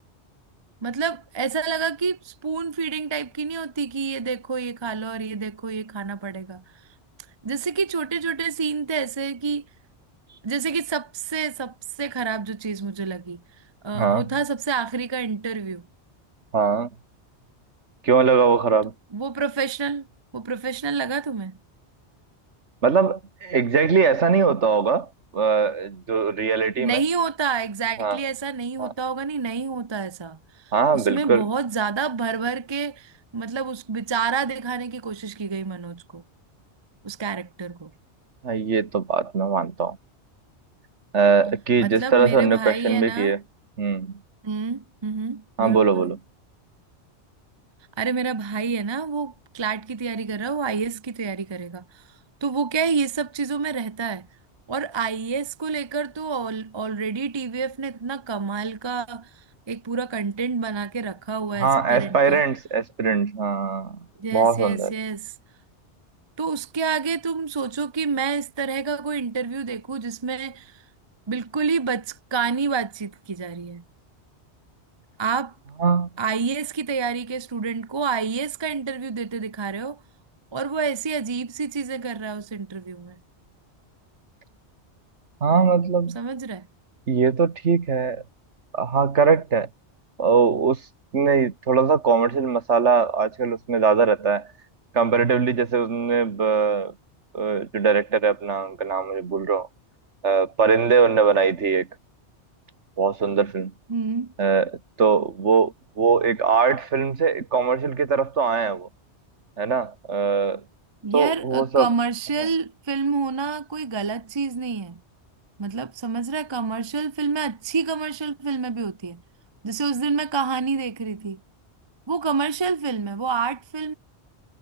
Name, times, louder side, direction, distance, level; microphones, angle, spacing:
voice 1, 0.8-6.6 7.4-9.6 10.4-13.4 13.8-15.8 19.1-20.1 20.3-21.6 26.8-36.2 37.0-37.9 41.8-43.4 44.4-46.1 48.0-52.0 52.4-54.3 54.7-62.4 64.2-65.3 66.4-70.8 71.3-73.8 75.2-75.5 76.2-80.0 80.5-83.2 86.1-86.7 103.9-104.3 111.0-115.0 115.6-119.2 119.6-121.4 122.1-123.9, right 5 dB, 25° right, 0.7 m, -28 dB
voice 2, 16.5-16.9 18.0-18.9 22.8-25.1 25.3-27.0 28.0-28.2 28.8-28.9 30.7-31.4 38.4-40.0 41.1-43.4 43.8-44.1 45.6-46.2 61.6-64.0 64.3-64.9 75.8-76.1 85.4-86.2 87.1-88.2 88.7-89.7 90.2-94.5 94.9-96.9 97.3-99.7 100.2-101.9 103.0-103.7 104.4-104.7 105.0-108.9 109.6-110.6 111.1-111.9, right 5 dB, 90° right, 1.9 m, -21 dB
omnidirectional pair, 1.2 m